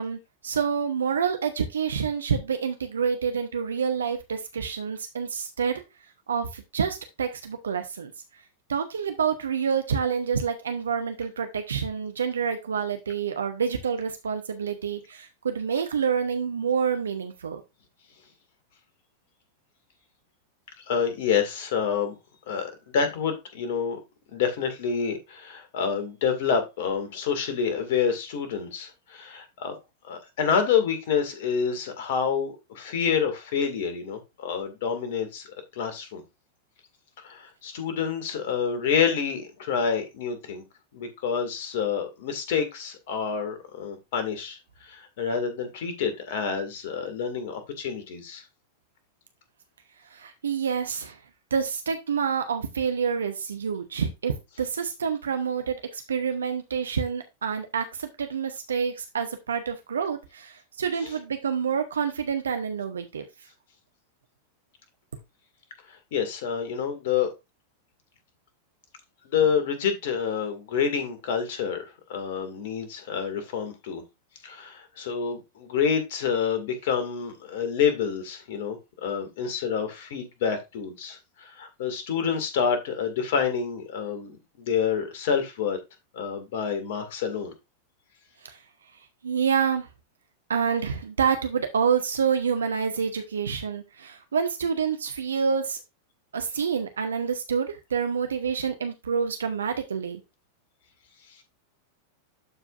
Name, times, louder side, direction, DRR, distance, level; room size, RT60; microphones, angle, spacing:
voice 1, 0.0-5.8 6.3-8.4 8.7-17.6 50.0-51.2 51.5-63.2 88.4-88.6 88.9-89.9 90.5-95.8 96.3-100.2, right 6 dB, 70° right, 7 dB, 0.9 m, -28 dB
voice 2, 20.8-22.1 22.5-24.0 24.3-29.7 30.0-35.4 35.7-36.2 37.2-40.6 40.9-48.4 65.9-67.3 69.3-74.0 74.4-85.8 86.1-87.5, left 6 dB, 55° left, 8 dB, 2.1 m, -28 dB
12.0 x 4.9 x 2.5 m, 0.23 s
figure-of-eight pair, 90°, 0 cm